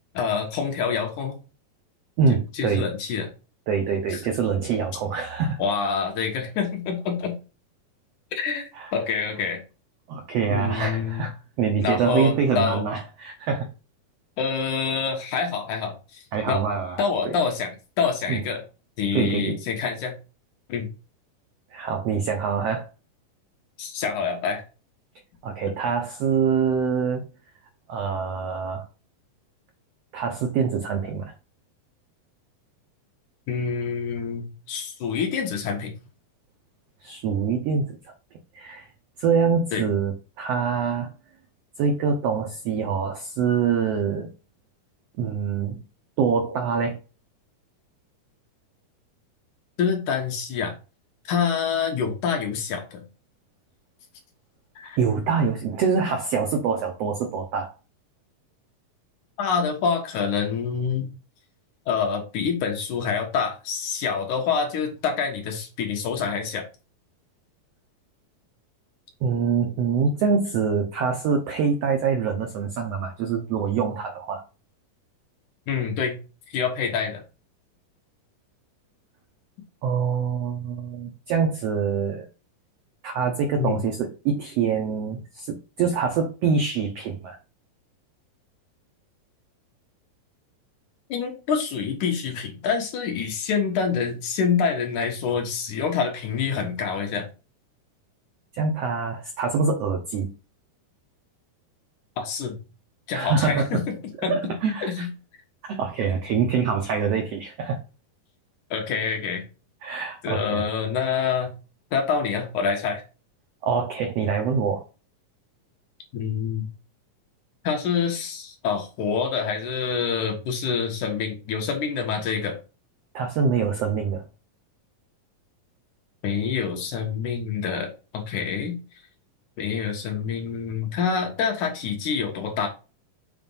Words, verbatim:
呃，空调遥控就嗯，就是冷对气了。对对对，就是冷气遥控。哇，这个，OK OK，OK 啊，嗯，你你觉然得会会后很难吗？到呃还好还好，还好那到吧，对，我到我想到我想一嗯，个，你可以可以可以，先看一下，嗯，好，你想好了哈想好了，来，？OK，它是呃，它是电子产品嘛？嗯，属于电子产品，属于电子产品。这样对，子，它这个东西哦是嗯多大嘞？这个单西啊，它有大有小的，有大有小，就是它小是多小，多是多大？大的话可能呃比一本书还要大，小的话就大概你的比你手掌还小，嗯嗯，这样子它是佩戴在人的身上的嘛？就是如果用它的话，嗯，对，需要佩戴的，哦、这样子，它这个东西嗯，是一天是，就是它是必需品嘛？应不属于必需品，但是以现代的现代人来说，使用它的频率很高一下这样它它是不是耳机？啊，是，这好猜，OK，挺挺好猜的这一题。OK OK，OK 呃，那那到你啊，我来猜，OK，你来问我，嗯。它是啊、呃活的还是不是生命？有生命的吗？这个它是没有生命的，没有生命的，OK，没有生命。它那它体积有多大？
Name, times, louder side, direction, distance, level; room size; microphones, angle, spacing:
voice 1, 0.1-1.4 2.3-3.3 4.1-4.2 5.6-7.4 8.3-9.6 10.5-11.3 11.8-12.9 14.4-16.6 17.0-18.6 19.0-20.2 20.7-20.9 23.8-24.6 33.5-35.9 39.7-39.8 49.8-50.7 51.2-53.1 54.8-55.0 59.4-61.1 61.9-66.7 75.7-76.2 76.5-77.2 83.6-83.8 91.1-97.3 102.2-102.6 103.1-104.4 104.8-105.1 108.7-109.4 110.2-111.5 111.9-113.0 116.1-116.7 117.6-122.6 126.2-128.8 129.6-132.7, left 6 dB, 65° left, 2.5 m, -26 dB
voice 2, 2.2-2.9 3.7-5.6 10.1-13.7 16.3-17.0 17.2-17.3 18.3-18.4 19.1-19.6 21.7-22.9 25.4-27.2 27.9-28.8 30.1-31.3 37.0-38.0 38.5-38.9 39.2-41.1 41.8-44.3 45.2-45.8 46.2-47.0 55.0-57.7 69.2-74.4 79.8-82.3 83.0-87.4 98.5-100.3 103.1-103.8 104.3-105.1 105.7-107.8 109.8-110.6 113.6-114.8 123.1-124.2, right 6 dB, 85° right, 1.4 m, -25 dB
7.4 x 2.5 x 5.4 m
omnidirectional pair, 4.1 m